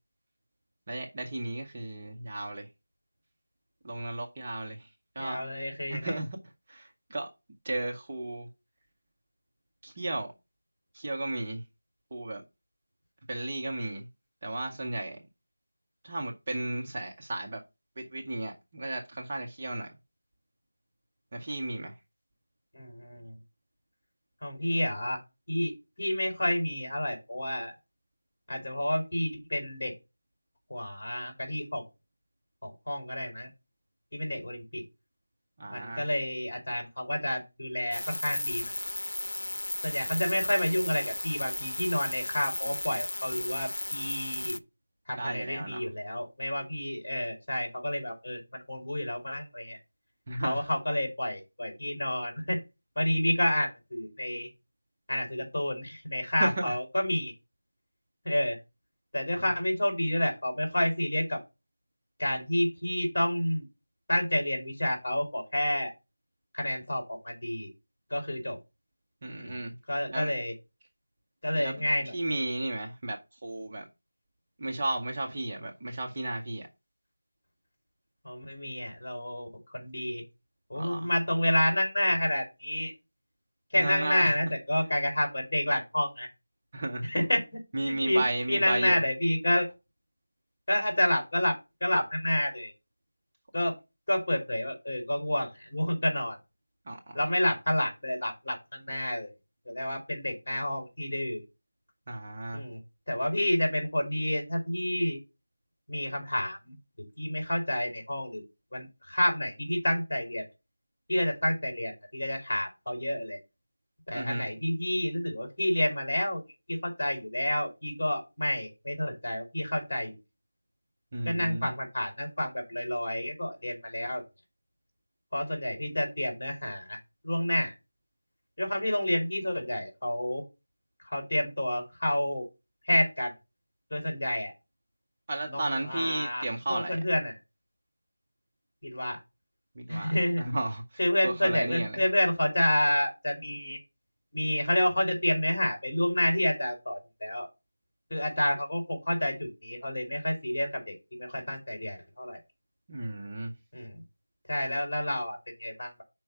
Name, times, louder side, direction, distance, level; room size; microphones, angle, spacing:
voice 1, 0.9-2.7 3.8-4.9 5.2-5.4 5.9-6.3 6.7-7.3 7.6-8.5 9.8-10.3 10.9-11.6 12.1-12.4 13.3-14.1 14.4-15.2 16.0-17.6 18.0-19.9 21.3-21.9 35.6-36.1 45.1-45.9 50.3-50.6 56.4-56.7 69.2-69.7 70.1-70.3 71.5-71.9 72.1-73.9 74.6-76.7 80.7-81.1 83.8-84.4 86.7-87.1 87.7-89.0 96.9-97.2 102.1-102.6 114.1-114.5 121.1-121.7 135.3-137.0 139.8-142.0 152.9-153.5, right 2 dB, 20° right, 0.6 m, -34 dB
voice 2, 5.2-6.2 22.7-23.4 24.4-25.2 25.5-25.7 26.0-27.7 28.5-29.9 30.7-31.8 32.6-33.5 34.1-34.8 35.7-38.6 39.8-44.6 45.1-49.8 50.4-52.6 53.0-54.5 55.1-57.3 58.2-58.6 59.1-61.4 62.2-63.7 64.1-65.9 66.5-67.7 68.1-68.6 69.4-69.6 69.9-70.5 71.4-72.1 78.2-80.2 80.7-82.9 83.7-86.3 87.0-89.7 90.7-92.7 93.5-93.7 94.1-96.4 97.1-99.3 99.7-101.4 102.5-102.8 103.1-105.2 105.9-108.4 108.7-110.4 111.1-113.4 114.1-116.4 116.7-120.1 121.2-124.2 125.3-127.0 127.2-127.7 128.6-130.4 131.0-132.4 132.8-133.3 133.9-134.5 135.5-137.4 138.8-139.2 139.9-140.5 141.0-143.8 144.3-147.5 148.1-152.4 153.7-154.0 154.5-155.9, left 1 dB, 35° left, 2.4 m, -29 dB
sound 1, 37.9-44.6, left 1 dB, 85° left, 0.6 m, -34 dB
5.4 x 4.5 x 6.1 m
figure-of-eight pair, 180°, 0 cm